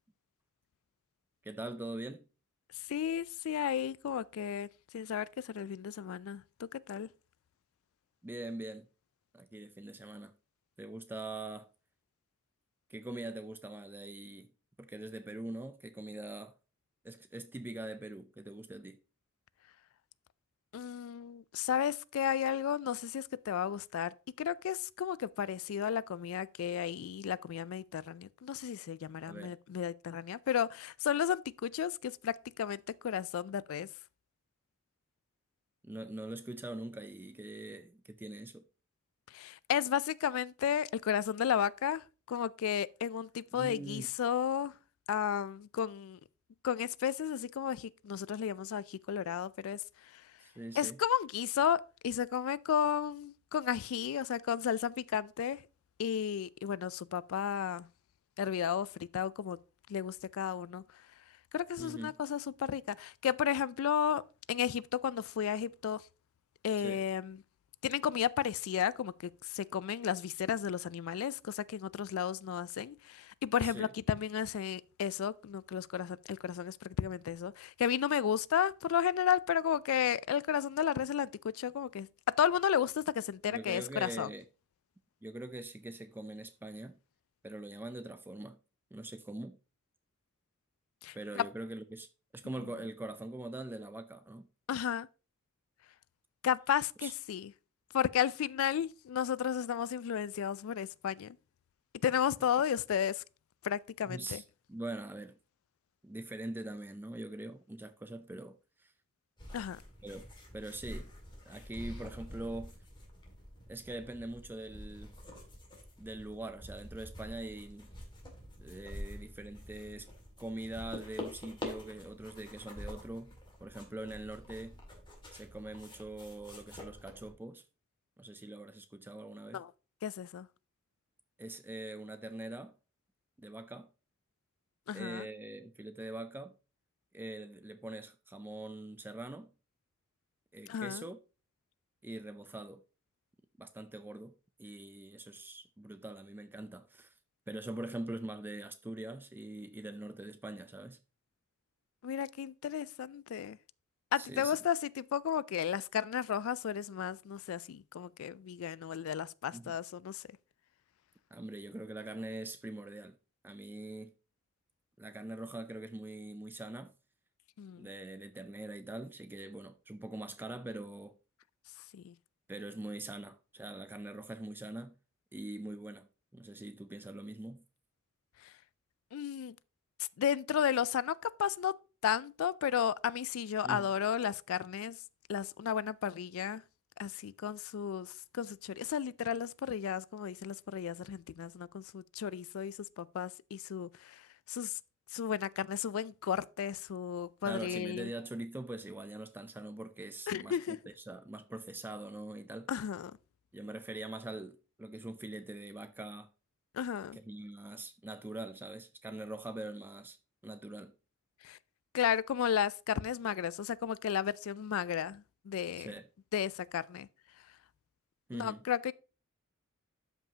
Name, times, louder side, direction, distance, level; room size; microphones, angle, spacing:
voice 1, 1.4-2.2 8.2-8.9 9.3-10.3 10.8-11.7 12.9-14.5 14.8-16.5 17.0-19.0 29.3-29.5 35.8-38.6 43.5-44.1 50.4-51.0 61.8-62.2 66.8-67.0 73.6-73.9 83.5-84.4 85.2-87.0 87.4-88.6 88.9-89.6 91.1-92.1 92.3-94.5 97.0-97.1 104.0-104.4 104.7-105.4 106.0-108.9 110.0-110.3 110.5-111.1 111.5-112.7 113.7-115.2 116.0-117.9 118.6-120.1 120.4-123.3 123.6-124.8 125.3-127.6 128.2-129.6 131.4-132.7 133.4-133.9 134.9-136.5 137.1-139.5 140.5-141.2 142.0-142.8 143.6-147.1 147.5-151.0 154.2-154.6 159.5-159.7 161.3-163.2 163.4-164.1 165.0-166.9 167.8-171.2 172.5-175.0 175.3-176.1 176.3-177.6 183.6-183.9 197.4-202.7 203.5-206.3 207.1-210.2 210.4-210.9 215.8-216.1 218.3-218.6, right 1 dB, 10° right, 0.4 m, -43 dB
voice 2, 2.9-4.7 4.9-7.1 20.7-33.9 39.3-44.7 45.1-46.2 46.6-49.8 50.1-50.2 50.8-55.6 56.0-57.9 58.4-59.6 59.9-60.8 61.5-64.2 64.5-66.0 66.6-67.4 67.8-84.3 91.0-91.5 94.7-95.1 96.4-97.5 97.9-101.4 102.0-103.2 103.6-104.4 109.5-109.8 129.5-129.7 130.0-130.5 134.9-135.3 140.7-141.0 152.0-153.6 154.1-160.2 167.6-167.9 171.9-172.1 179.1-179.6 180.2-181.8 182.0-185.0 185.3-186.6 187.0-194.2 194.5-194.7 195.1-198.1 200.3-200.8 202.7-203.1 206.7-207.2 211.4-211.6 211.9-215.9 216.3-217.1 218.3-218.9, left 9 dB, 70° left, 0.3 m, -33 dB
sound 1, 109.4-127.3, left 1 dB, 20° left, 2.1 m, -47 dB
12.0 x 5.4 x 2.8 m
head